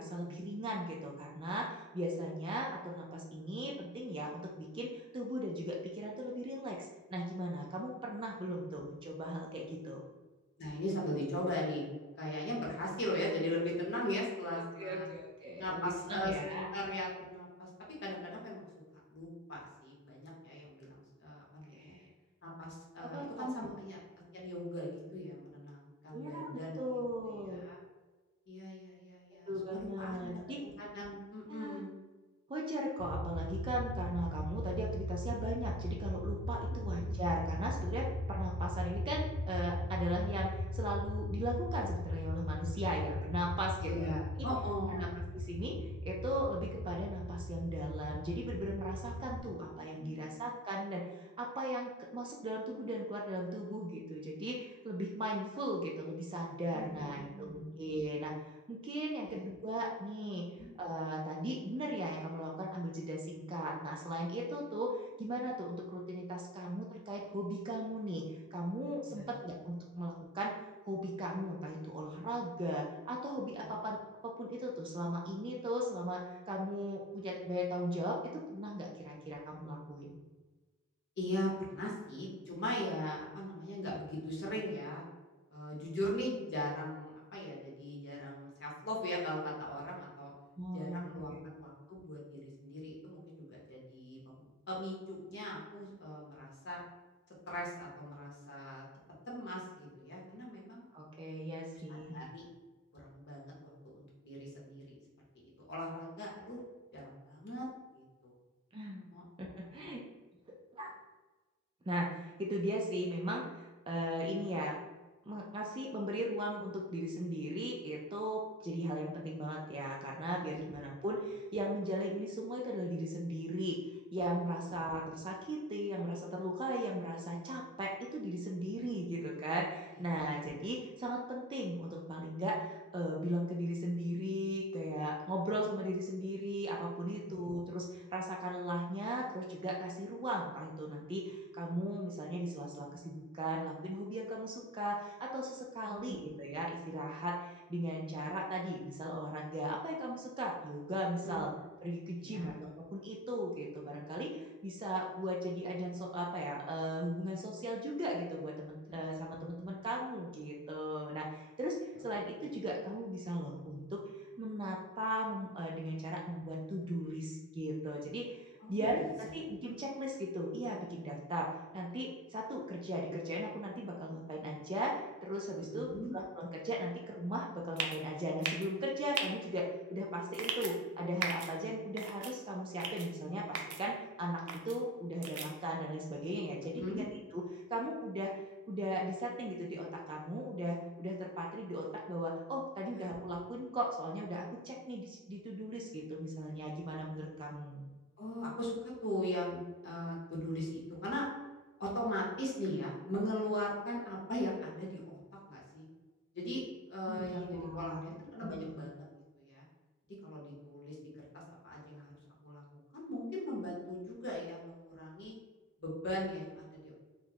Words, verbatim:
terasa lebih ringan gitu karena biasanya atur napas ini penting ya untuk bikin tubuh dan juga pikiran tuh lebih rileks. Nah gimana, kamu pernah belum tuh mencoba hal kayak gitu? Nah, ini sambil dicoba nih, kayaknya berhasil ya, jadi lebih tenang ya setelah Oke setelah oke oke, lebih napas, tenang eee, ya. sebentar ya untuk napas. Tapi kadang-kadang memang suka lupa sih, banyak ya yang bilang, eee, apa namanya, Oke, napas, nggak eee, itu apa-apa. kan sama kayak latihan yoga gitu ya, menenangkan Iya badan gitu betul, ya. Iya iya iya iya, betul suka lupa aja banget. Jadi kadang-kadang, mhm. ya wajar kok, apalagi kan karena kamu tadi aktivitasnya banyak, jadi kalau lupa itu wajar. Karena sebetulnya pernapasan ini kan, eee, adalah yang selalu dilakukan sebetulnya oleh manusia ya, bernapas gitu. Iya, Nah mungkin heeh. bernapas di sini itu lebih kepada napas yang dalam. Jadi bener-bener merasakan tuh apa yang Mmm. dirasakan dan apa yang ke masuk dalam tubuh dan keluar dalam tubuh gitu. Jadi lebih mindful gitu, lebih sadar. Nah itu Mhm. mungkin. Nah mungkin yang Iya. kedua nih, Mhm. Eee, tadi bener ya yang kamu lakukan ambil jeda singkat. Nah selain itu tuh, gimana tuh untuk rutinitas kamu terkait hobi kamu nih? Kamu Iya. sempet nggak untuk melakukan hobi kamu? Entah itu olahraga atau hobi apa pan apapun itu tuh selama ini tuh, selama kamu punya banyak tanggung jawab, itu pernah nggak kira-kira kamu lakuin? Iya pernah sih, cuma ya apa namanya, nggak begitu sering ya. Eee, jujur nih jarang apa ya, jadi jarang self love ya kalau kata orang atau jarang Oh, oke. meluangkan waktu buat diri sendiri. Itu mungkin juga jadi pem pemicunya aku, eee, merasa stres atau merasa cepat cemas gitu ya. Karena memang Oke, iya aku sih. sadari kurang banget waktu untuk diri sendiri seperti itu. Olahraga, aduh jarang banget gitu. Heeh. Nah, itu dia sih memang, eee, ini ya, me ngasih memberi ruang untuk diri sendiri itu jadi hal yang penting banget ya, karena biar Iya, gimana pun yang menjalani ini semua itu adalah diri sendiri, yang merasa tersakiti, yang merasa terlukai, yang merasa capek itu diri sendiri gitu kan. iya. Nah, jadi sangat penting untuk paling enggak, eee, bilang ke diri sendiri, kayak ngobrol sama diri sendiri, apapun Mhm. itu, terus rasakan lelahnya, terus juga kasih ruang, entah itu nanti kamu misalnya di sela-sela kesibukan lakuin hobi yang kamu suka, atau sesekali Mhm. gitu ya istirahat dengan cara tadi misal olahraga, apa yang kamu suka? Yoga misal, Mhm. pergi ke gym Iya. atau apapun itu gitu, barangkali bisa buat jadi ajang so apa ya, eee, hubungan sosial juga gitu buat temen eee, Mhm. sama temen-temen kamu gitu. Nah terus selain itu juga kamu bisa loh untuk menata mem eee, dengan cara membuat to do list gitu. Jadi Oh biar bisa nanti ya? bikin checklist gitu, iya bikin daftar. Nanti satu kerja, dikerjain aku nanti bakal ngapain aja, terus habis itu Mhm. setelah pulang kerja nanti ke rumah bakal ngapain aja. Nah sebelum kerja kamu juga udah pastiin tuh ada hal apa aja yang udah harus kamu siapin, misalnya pastikan anak itu udah ada makan dan lain sebagainya ya. Jadi Mhm. dengan itu kamu udah udah di-setting gitu di otak kamu, udah udah terpatri di otak bahwa, "Oh tadi udah Iya. aku lakuin kok, soalnya udah aku cek nih di s di to do list," gitu misalnya. Gimana menurut kamu? Oh aku suka tuh yang, eee, to do list itu karena otomatis nih ya mengeluarkan apa yang ada di otak nggak sih? Jadi, eee, yang jadi pola Benar, pikir karena banyak betul. banget gitu ya. Jadi kalau ditulis di kertas apa aja yang harus aku lakukan mungkin membantu juga ya mengurangi beban ya yang ada di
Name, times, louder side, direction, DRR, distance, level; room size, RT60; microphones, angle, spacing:
voice 1, 0.0-10.0 14.8-16.7 21.7-22.1 23.0-23.5 26.1-27.6 29.3-30.6 31.5-31.8 32.5-44.1 44.9-45.1 45.3-45.8 46.1-60.5 60.8-70.5 70.8-80.2 90.6-91.0 91.3-91.4 100.9-102.2 108.7-109.1 109.4-110.0 110.5-110.9 111.9-113.4 113.9-114.8 115.3-123.8 124.1-151.5 151.8-187.1 187.3-188.4 188.7-197.9 207.1-208.0 208.4-208.7, equal, 20° right, -1 dB, 0.3 m, -38 dB
voice 2, 10.6-11.8 12.2-15.1 15.6-17.7 18.0-18.6 19.1-22.0 22.4-24.0 24.3-26.8 27.2-27.8 28.5-32.0 36.8-37.2 42.7-42.8 43.8-45.1 49.1-50.6 56.7-57.7 59.2-59.3 60.5-60.7 69.1-69.3 73.6-73.8 81.2-85.0 85.5-90.3 90.7-96.8 97.5-98.8 99.3-100.8 101.9-102.5 102.9-104.9 105.3-106.6 106.9-107.7 107.9-108.3 109.1-109.9 120.5-120.8 130.2-130.3 137.0-137.1 137.5-137.6 145.8-146.3 151.2-151.4 152.2-152.5 159.1-159.5 163.4-163.5 168.6-168.9 175.7-176.1 186.8-187.0 192.9-193.1 198.2-201.2 201.8-205.2 205.4-205.8 206.3-209.0 209.4-209.6 210.2-212.1 212.4-212.6 212.9-215.3 215.8-216.9, left 1 dB, 50° left, -3 dB, 0.9 m, -40 dB
sound 1, 33.0-49.4, left 1 dB, 90° left, 0.6 m, -38 dB
sound 2, 177.8-178.0 178.4-178.7 179.1-179.3 180.3-180.7 181.2-181.5 182.0-182.3 182.8-183.1 183.5-183.8 184.5-184.8 185.2-185.5, right 5 dB, 90° right, 0.5 m, -37 dB
3.8 x 2.1 x 2.9 m, 1.2 s
head